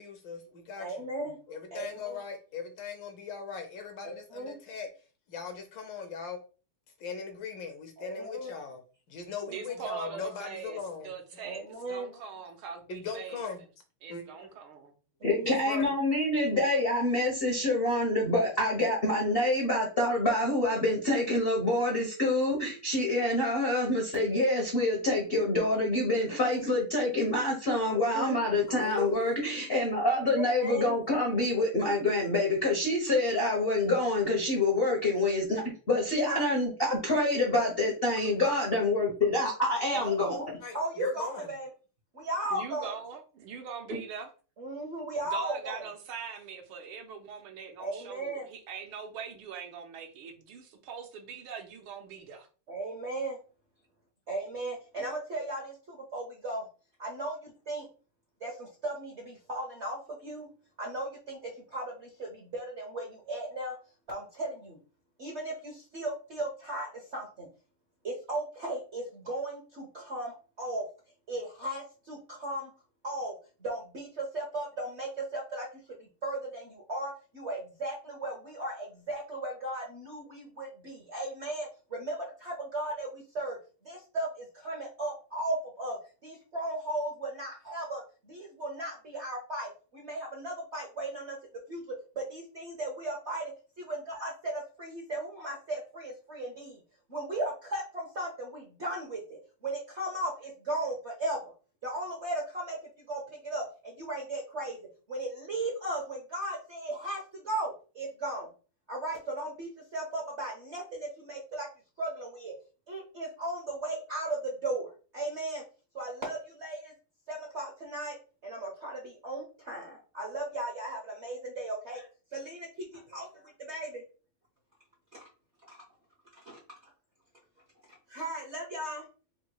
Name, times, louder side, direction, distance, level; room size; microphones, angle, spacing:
voice 1, 0.0-1.1 1.5-4.9 5.3-6.4 7.0-8.8 9.1-11.5 11.9-12.2 12.9-13.6 14.1-14.5 15.4-15.9 28.7-29.4 40.6-41.5, left 5 dB, 70° left, 1.3 m, -39 dB
voice 2, 0.8-1.4 1.7-2.2 4.0-4.6 8.0-8.5 9.8-9.9 11.4-12.1 15.2-15.5 26.5-26.6 27.8-28.4 30.3-30.9 39.9-40.4 40.7-41.7 42.1-42.9 44.6-45.8 47.8-48.5 52.7-53.4 54.3-56.7 57.0-57.9 58.4-60.5 60.8-63.8 64.1-64.8 65.2-67.5 68.0-70.8 71.3-72.7 73.0-73.3 73.6-75.7 76.2-83.6 83.8-86.0 86.2-88.0 88.3-91.4 91.7-91.8 92.2-93.5 93.8-96.8 97.1-101.4 101.8-102.8 103.1-104.8 105.1-108.5 108.9-111.7 112.0-112.5 112.9-115.6 115.9-116.9 117.3-118.2 118.4-122.1 122.3-123.3 123.7-124.0 125.1-125.3 125.7-125.8 126.4-126.6 128.1-129.0, right 2 dB, 50° right, 0.8 m, -36 dB
voice 3, 9.5-13.4 14.0-14.9 42.5-44.3 45.2-52.5, right 6 dB, 80° right, 1.6 m, -42 dB
voice 4, 15.2-40.4, left 1 dB, 50° left, 0.7 m, -27 dB
4.1 x 2.2 x 4.6 m
omnidirectional pair, 2.4 m